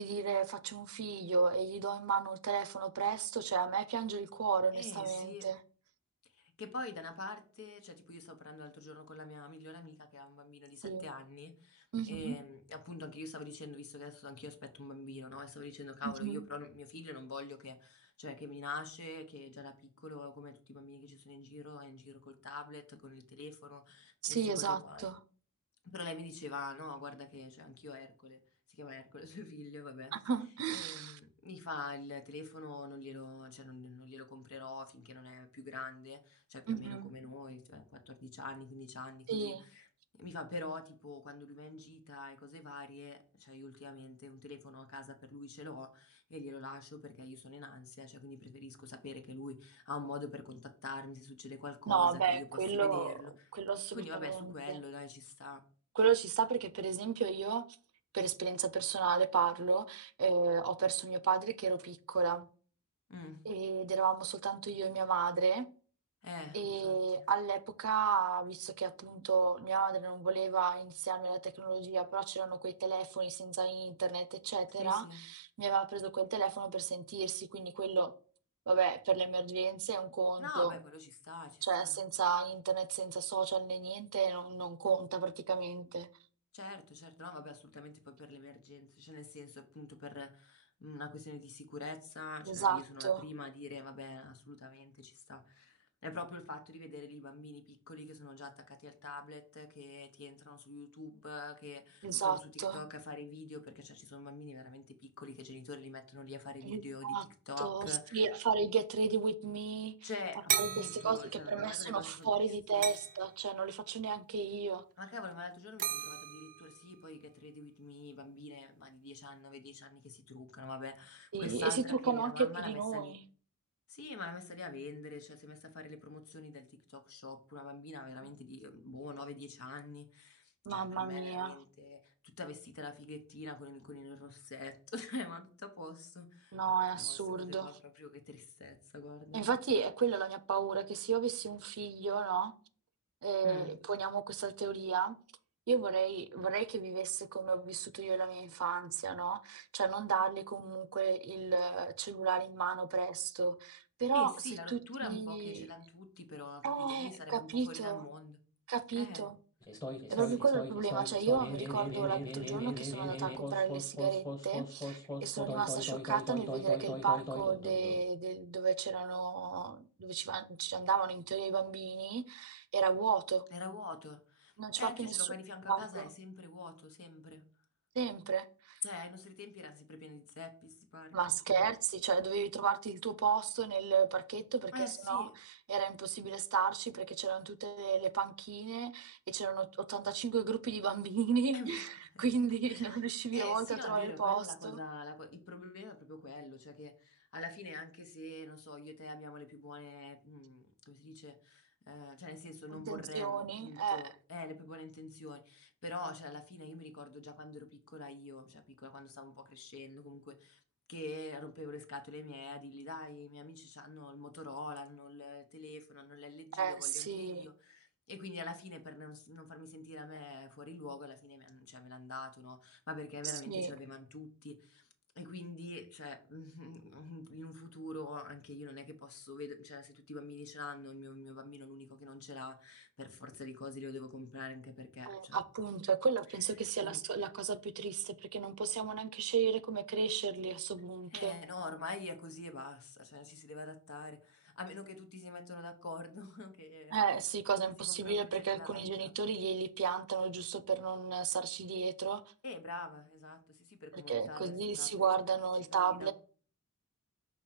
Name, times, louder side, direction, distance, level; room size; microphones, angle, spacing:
voice 1, 0.0-5.6 10.8-11.1 11.9-12.4 16.0-16.4 24.2-25.2 30.1-31.2 36.7-37.1 39.3-39.6 51.9-53.1 53.5-54.8 56.0-57.7 58.1-62.5 63.5-65.7 66.5-78.1 78.7-80.7 81.6-86.1 92.5-93.2 102.0-102.8 106.6-107.2 107.6-110.1 110.6-114.8 121.3-123.2 128.2-128.3 130.7-131.5 136.5-137.7 139.3-142.5 143.2-145.2 145.7-154.3 154.7-155.7 156.6-158.0 158.7-159.4 160.1-173.5 174.6-175.3 175.7-176.1 178.0-178.5 181.1-184.7 185.0-185.3 185.7-191.9 192.2-194.8 202.7-204.0 216.5-217.5 223.5-223.7 235.1-241.3 246.9-252.2 253.9-256.1, right 6 dB, 85° right, 0.6 m, -33 dB
voice 2, 4.7-5.5 6.6-25.0 25.9-28.4 28.7-30.2 30.7-39.9 40.2-52.5 52.7-53.3 53.9-55.6 63.1-63.4 66.2-67.2 74.8-75.2 80.4-82.0 86.5-107.2 107.5-108.2 110.0-112.3 112.7-112.9 115.0-123.1 123.9-136.6 136.9-139.5 143.4-143.8 154.1-158.4 159.0-159.3 160.1-160.5 173.5-177.4 178.8-181.2 181.5-181.7 184.7-185.3 191.5-191.9 192.1-192.2 192.7-193.0 193.3-210.6 210.9-224.9 225.1-235.4 236.8-237.0 241.1-247.0 247.6-249.1 252.4-254.9 255.3-255.4 255.7-256.1, left 3 dB, 80° left, 1.0 m, -46 dB
sound 1, 110.5-111.7 112.0-112.3 112.8-113.3 115.1-115.3 115.8-117.0, right 10 dB, 40° right, 0.3 m, -36 dB
sound 2, 159.6-168.0, left 1 dB, 15° left, 1.2 m, -40 dB
6.0 x 3.0 x 5.7 m
head